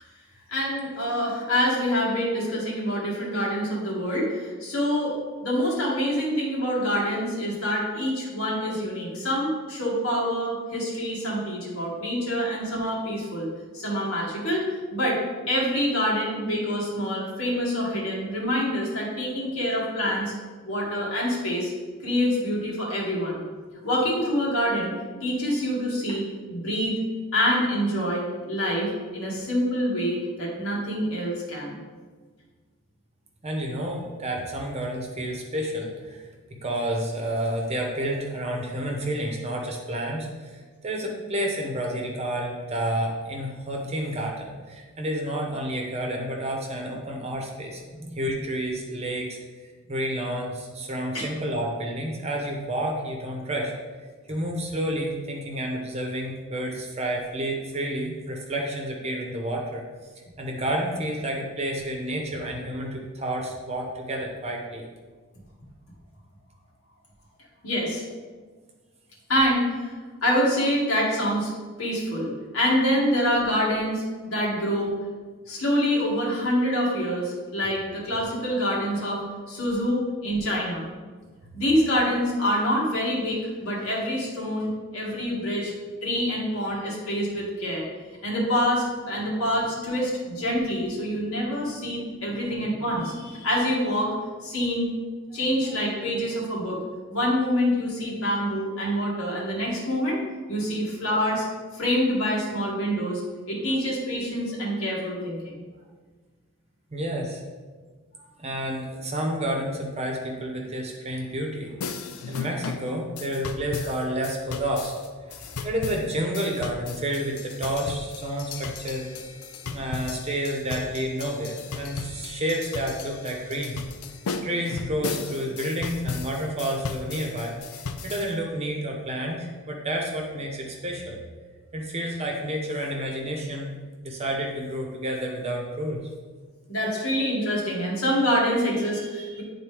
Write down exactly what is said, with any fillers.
And uh, as we have been discussing about different gardens of the world, so the most amazing thing about gardens is that each one is unique. Some show power, history, some teach about nature, and some are peaceful, some are magical. But every garden, big or small, famous or hidden, reminds us that taking care of plants, water, and space creates beauty for everyone. Walking through a garden teaches you to see, breathe, and enjoy life in a simple way that nothing else can. And you know that some gardens feel special because uh, they are built around human feelings, not just plants. There is a place in Brazil called the Inhotim Garden, and it is not only a garden but also an open art space. Huge trees, lakes, green lawns surround simple art buildings. As you walk, you don't rush. You move slowly, thinking and observing. Birds fly fle- freely, reflections appear in the water, and the garden feels like a place where nature and human t- thoughts walk together quietly. Yes, and I would say that sounds peaceful. And then there are gardens that grow slowly over hundred of years, like the classical gardens of Suzhou in China. These gardens are not very big, but every stone, every bridge, tree, and pond is placed with care. And the paths and the paths twist gently, so you never see everything at once. As you walk, scene change like pages of a book. One moment you see bamboo and water, and the next moment you see flowers framed by small windows. It teaches patience and careful thinking. Yes, and some gardens surprise people with their strange beauty. In Mexico, there is a place called Las Posas. It is a jungle garden filled with the tall stone structures, uh, stairs that lead nowhere, and shapes that look like dreams. Trees grow through buildings and waterfalls flow nearby. It doesn't look neat or planned, but that's what makes it special. It feels like nature and imagination decided to grow together without rules. That's really interesting. And some gardens exist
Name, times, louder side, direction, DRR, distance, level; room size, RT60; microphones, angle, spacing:
voice 1, 0.5-5.1 5.4-13.5 13.7-14.6 14.9-15.2 15.5-20.3 20.6-21.7 22.0-23.4 23.8-24.9 25.2-26.2 26.5-27.0 27.3-31.8 48.0-48.2 51.1-51.3 67.6-68.0 69.3-69.7 70.2-71.5 71.8-74.9 75.5-80.8 81.5-84.7 84.9-85.7 86.0-87.9 88.2-94.1 94.4-94.9 95.3-96.8 97.1-100.2 100.5-101.4 101.7-103.2 103.5-105.6 136.7-139.4, equal, 70° left, -4 dB, 2.1 m, -26 dB
voice 2, 33.4-36.2 36.6-47.8 48.2-49.4 49.9-53.8 54.3-59.8 60.4-64.8 95.3-95.4 106.9-107.4 108.4-111.7 112.3-119.1 119.7-123.8 124.4-131.2 131.7-133.7 134.0-136.0, right 1 dB, 30° right, 0 dB, 1.0 m, -30 dB
sound 1, 111.8-128.3, left 5 dB, 90° left, 0.5 m, -36 dB
10.0 x 4.0 x 3.4 m, 1.4 s
head